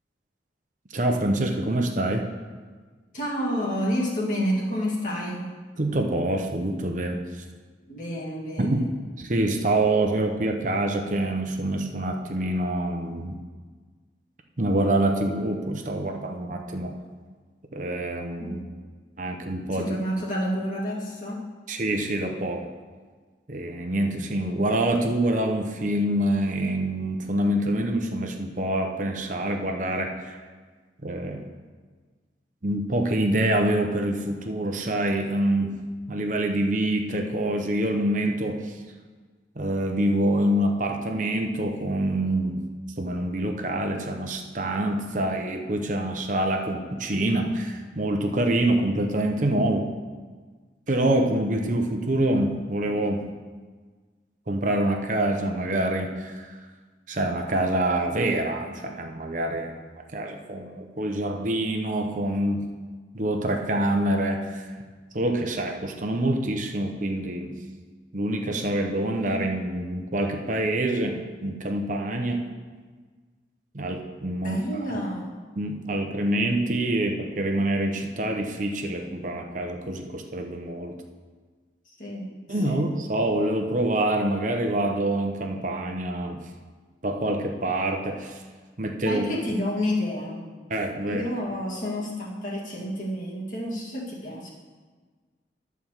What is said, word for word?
Ciao Francesca, come stai? Ciao, io sto bene, tu come stai? Tutto a posto, tutto bene. Bene, bene. Sì, stavo ero qui a casa che mi sono messo un attimino a guardare la T V, poi stavo guardando un attimo ehm, anche un po' Sei di... tornato da lavoro adesso? Sì, sì, da poco. E niente, sì, guardavo la T V, guardavo un film e fondamentalmente mi sono messo un po' a pensare, a guardare eh, un po' che idea avevo per il futuro, sai, ehm, a livello di vita e cose. Io al momento eh, vivo in un appartamento con, insomma, in un bilocale, c'è una stanza e poi c'è una sala con cucina, molto carino, completamente nuovo. Però come obiettivo futuro volevo comprare una casa, magari, sai, una casa vera, cioè magari una casa con, col giardino, con due o tre camere, solo che, sai, costano moltissimo, quindi l'unica sarebbe o andare in qualche paese, in campagna, al- in montagna, Bello. mm, altrimenti, eh, perché rimanere in città è difficile comprare una casa così, costerebbe molto. Sì, Eh, non sì. lo so, volevo provare, magari vado in campagna da qualche parte, Sai mettevo... che ti do un'idea? Eh, vedi. Io sono stata recentemente, non so se ti piace.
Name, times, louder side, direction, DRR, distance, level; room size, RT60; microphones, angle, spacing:
voice 1, 0.9-2.2 5.8-7.4 8.6-8.8 9.2-13.4 14.6-16.9 17.7-18.6 19.2-20.0 21.7-22.7 23.5-30.4 31.0-31.5 32.6-35.7 36.1-38.8 39.6-42.6 43.0-49.9 50.9-53.3 54.5-56.6 57.1-62.6 63.1-64.8 65.1-67.5 68.1-72.5 73.7-74.6 75.6-81.0 82.5-86.4 87.0-88.4 88.8-89.2 90.7-91.3, right 1 dB, 45° right, 3 dB, 0.9 m, -26 dB
voice 2, 3.1-5.5 7.9-8.9 18.4-18.7 19.7-21.5 74.4-75.4 81.9-82.8 89.0-90.5 91.0-94.5, equal, 45° left, -5 dB, 2.2 m, -29 dB
11.0 x 4.7 x 7.3 m, 1.4 s
head